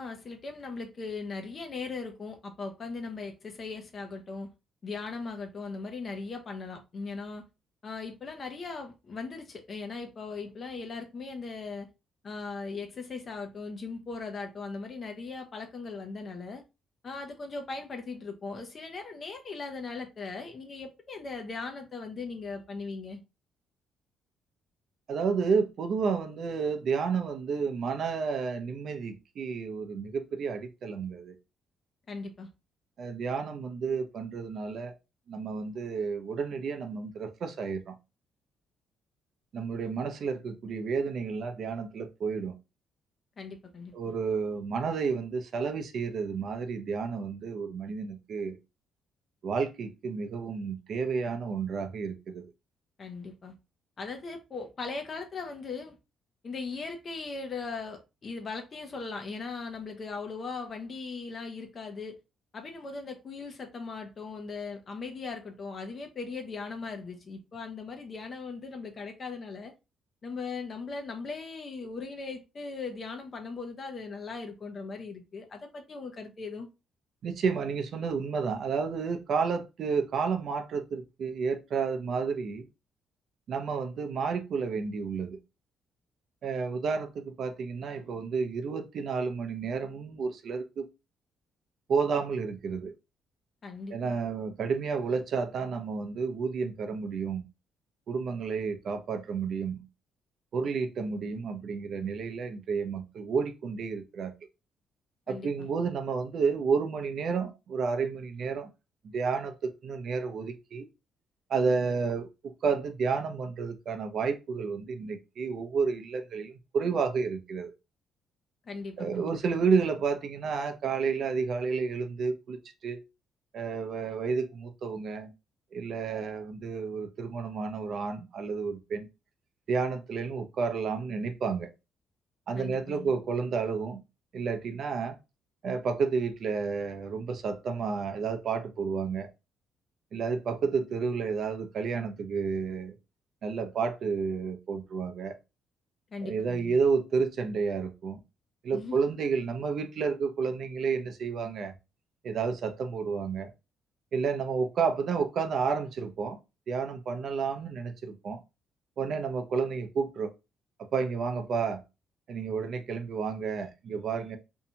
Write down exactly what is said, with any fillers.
ஆ சில டைம் நம்மளுக்கு நெறைய நேரம் இருக்கும். அப்ப உட்காந்து நம்ம எக்ஸர்சைஸ் ஆகட்டும், தியானம் ஆகட்டும் அந்த மாரி நெறைய பண்ணலாம். ஏன்னா, அ இப்பலாம் நெறைய வந்துருச்சு. ஏன்னா, இப்போ இப்பலாம் எல்லாருக்குமே அந்த அ எக்ஸர்சைஸ் ஆகட்டும், ஜிம் போறதாகட்டும் அந்த மாரி நெறைய பழக்கங்கள் வந்தனால, அ அது கொஞ்சம் பயன்படுத்திட்டு இருக்கோம். சில நேரம் நேரம் இல்லாத நேரத்துல நீங்க எப்படி அந்த தியானத்த வந்து நீங்க பண்ணுவீங்க? அதாவது பொதுவா வந்து தியானம் வந்து மன நிம்மதிக்கு ஒரு மிகப்பெரிய அடித்தளம்ங்க அது. கண்டிப்பா. அ தியானம் வந்து பண்றதுனால, நம்ம வந்து உடனடியா நம்ம வந்து ரெஃப்ரெஷ் ஆயிர்றோம். நம்மளுடைய மனசுல இருக்கக்கூடிய வேதனைகள்லாம் தியானத்துல போயிடும். கண்டிப்பா, கண்டிப்பா. ஒரு மனதை வந்து சலவை செய்றது மாதிரி தியானம் வந்து ஒரு மனிதனுக்கு வாழ்க்கைக்கு மிகவும் தேவையான ஒன்றாக இருக்கிறது. கண்டிப்பா. அதாவது இப்போ பழைய காலத்துல வந்து, இந்த இயற்கையோட இது வளத்தையும் சொல்லலாம். ஏன்னா, நம்மளுக்கு அவ்வளவா வண்டிலாம் இருக்காது. அப்படின்னும்போது அந்த குயில் சத்தமாகட்டும், இந்த அமைதியா இருக்கட்டும், அதுவே பெரிய தியானமா இருந்துச்சு. இப்போ அந்த மாரி தியானம் வந்து நம்மளுக்கு கிடைக்காதனால, நம்ம நம்மள நம்மளே ஒருங்கிணைத்து தியானம் பண்ணும்போது தான் அது நல்லா இருக்குன்ற மாரி இருக்கு. அத பத்தி உங்க கருத்து எதுவும்? நிச்சயமா நீங்க சொன்னது உண்மதான். அதாவது காலத்து கால மாற்றத்திற்கு ஏற்றாது மாதிரி நம்ம வந்து மாறிக்கொள்ள வேண்டி உள்ளது. அ உதாரணத்துக்கு பார்த்தீங்கன்னா, இப்ப வந்து இருபத்தி நான்கு மணி நேரமும் ஒரு சிலருக்கு போதாமல் இருக்கிறது. ஏன்னா, கண்டிப்பா. கடுமையா உழைச்சா தான் நம்ம வந்து ஊதியம் பெற முடியும். குடும்பங்களை காப்பாற்ற முடியும். பொருள் ஈட்ட முடியும் அப்படிங்கிற நிலையில இன்றைய மக்கள் ஓடிக்கொண்டே இருக்கிறார்கள். கண்டிப்பா. அப்படிங்கும்போது நம்ம வந்து ஒரு மணி நேரம், ஒரு அரை மணி நேரம் தியானத்துக்குன்னு நேரம் ஒதுக்கி, அத உட்கார்ந்து தியானம் பண்றதுக்கான வாய்ப்புகள் வந்து இன்னைக்கு ஒவ்வொரு இல்லங்களிலும் குறைவாக இருக்கிறது. கண்டிப்பா, ஒரு கண்டிப்பா. சில வீடுகள்ல பார்த்தீங்கன்னா, காலையில அதிகாலையில எழுந்து குளிச்சுட்டு, வ வயதுக்கு மூத்தவங்க, இல்ல வந்து ஒரு திருமணமான ஒரு ஆண் அல்லது ஒரு பெண் தியானத்துலன்னு உட்காரலாம்னு நினைப்பாங்க. அந்த கண்டிப்பா, நேரத்துல கொ கண்டிப்பா. குழந்தை அழுகும். இல்லாட்டின்னா, அ பக்கத்து வீட்ல ரொம்ப சத்தமா ஏதாவது பாட்டு போடுவாங்க. இல்லாட்டி பக்கத்து தெருவுல ஏதாவது கல்யாணத்துக்கு நல்ல பாட்டு போட்டுருவாங்க. கண்டிப்பா, ஏதா கண்டிப்பா. ஏதோ ஒரு தெருச்சண்டையா இருக்கும். இல்ல குழந்தைகள் நம்ம வீட்ல இருக்க குழந்தைங்களே என்ன செய்வாங்க, ஏதாவது சத்தம் போடுவாங்க. இல்ல நம்ம உட்கா அப்பதான் உட்கார்ந்து ஆரம்பிச்சிருப்போம். தியானம் பண்ணலாம்னு நெனச்சிருப்போம். உடனே நம்ம குழந்தைங்க கூப்ட்டுரும். "அப்பா இங்க வாங்கப்பா. நீங்க உடனே கிளம்பி வாங்க. இங்க பாருங்க."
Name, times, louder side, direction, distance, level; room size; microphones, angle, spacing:
voice 1, 0.0-4.5 4.8-7.4 7.8-11.9 12.2-16.6 17.0-23.2 32.1-32.5 43.4-43.9 53.0-53.5 54.0-56.0 56.4-62.2 62.5-69.7 70.2-76.7 93.6-94.1 105.3-105.7 118.7-119.7 132.5-133.1 146.1-146.7 148.7-149.0, left 4 dB, 40° left, 0.6 m, -39 dB
voice 2, 25.1-31.3 33.0-34.9 35.3-38.0 39.5-42.6 43.9-48.6 49.4-52.5 77.2-82.7 83.5-85.4 86.4-90.9 91.9-92.9 93.9-97.4 98.1-99.8 100.5-104.3 105.3-108.7 109.0-110.9 111.5-117.7 119.0-123.0 123.5-125.3 125.7-129.1 129.7-131.7 132.5-134.0 134.3-135.2 135.6-139.3 140.1-143.0 143.4-145.3 146.2-148.2 148.6-151.7 152.2-153.5 154.1-156.4 156.7-158.4 159.0-160.3 160.8-161.8 162.3-164.4, right 5 dB, 55° right, 0.5 m, -31 dB
2.6 x 2.1 x 2.8 m
cardioid pair, 125°, 0 cm